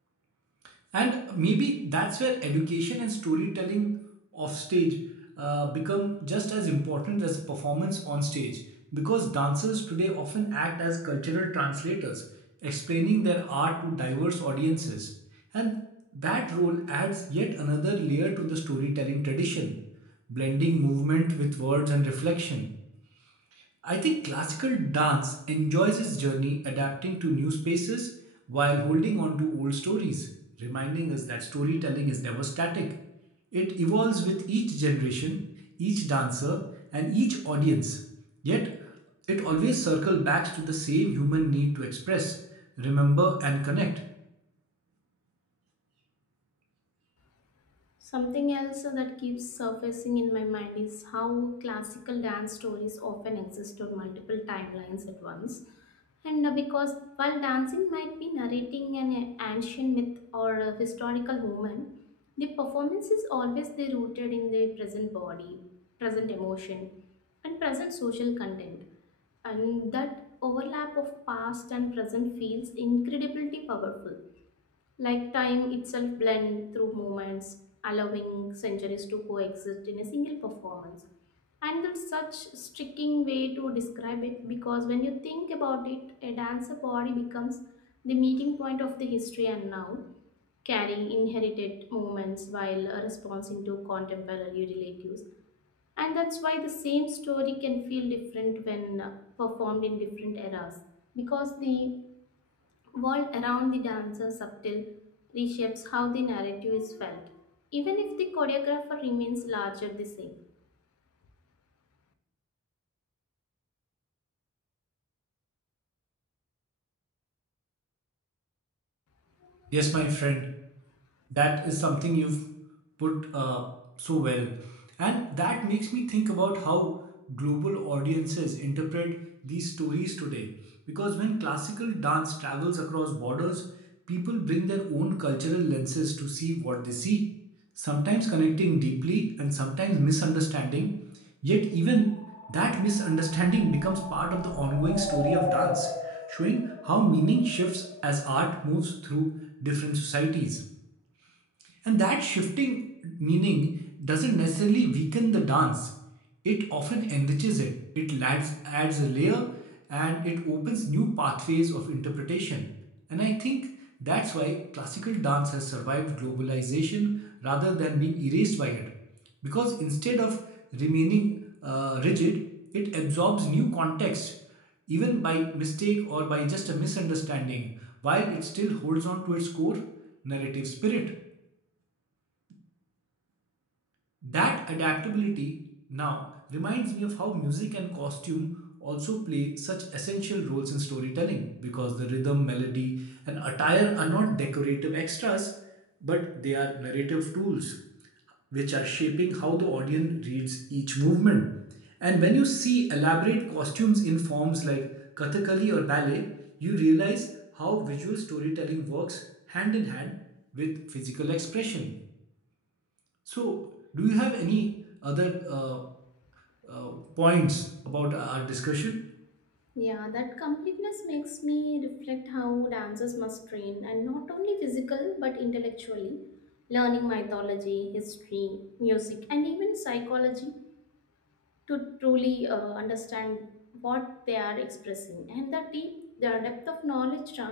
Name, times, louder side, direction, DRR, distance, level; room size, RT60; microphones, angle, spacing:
voice 1, 0.9-3.9 4.3-5.0 5.4-8.6 8.9-12.2 12.6-15.1 15.5-15.7 16.1-19.8 20.3-22.7 23.8-28.1 28.5-30.3 30.6-32.9 33.5-35.4 35.8-36.6 36.9-38.0 38.4-38.9 39.3-42.4 42.8-43.9 119.7-120.5 121.3-122.4 123.0-123.6 124.0-124.5 125.0-126.9 127.3-129.1 129.4-130.5 130.9-133.6 134.1-137.2 137.8-140.9 141.4-142.1 142.5-149.3 149.6-150.6 151.8-153.7 154.0-155.9 156.4-157.7 158.0-159.5 159.9-162.6 163.1-163.7 164.0-167.1 167.4-168.8 169.4-170.4 170.7-171.3 171.6-172.4 172.7-174.3 174.9-177.7 178.0-179.8 180.2-181.1 184.2-185.6 185.9-186.2 186.5-188.5 188.8-195.5 196.0-197.7 198.5-201.4 202.0-204.8 205.2-206.2 206.6-207.3 207.5-209.2 209.5-210.2 210.5-211.9 213.3-213.6 213.9-214.7 215.0-215.8 216.6-218.9, right 2 dB, 80° right, 2 dB, 0.4 m, -27 dB
voice 2, 48.1-55.6 56.2-60.1 60.3-61.9 62.4-65.6 66.0-66.9 67.4-68.8 69.4-70.1 70.4-74.2 75.0-77.5 77.8-81.0 81.6-87.5 88.0-90.0 90.7-95.2 96.0-99.1 99.4-100.7 101.1-101.9 102.9-104.9 105.3-107.3 107.7-110.3 119.4-119.5 219.8-226.2 226.7-230.5 231.7-233.4 233.7-237.5, left 4 dB, 85° left, 7 dB, 0.4 m, -31 dB
sound 1, 142.2-148.0, left 2 dB, 25° left, 0.4 m, -34 dB
4.9 x 2.0 x 2.7 m, 0.81 s
head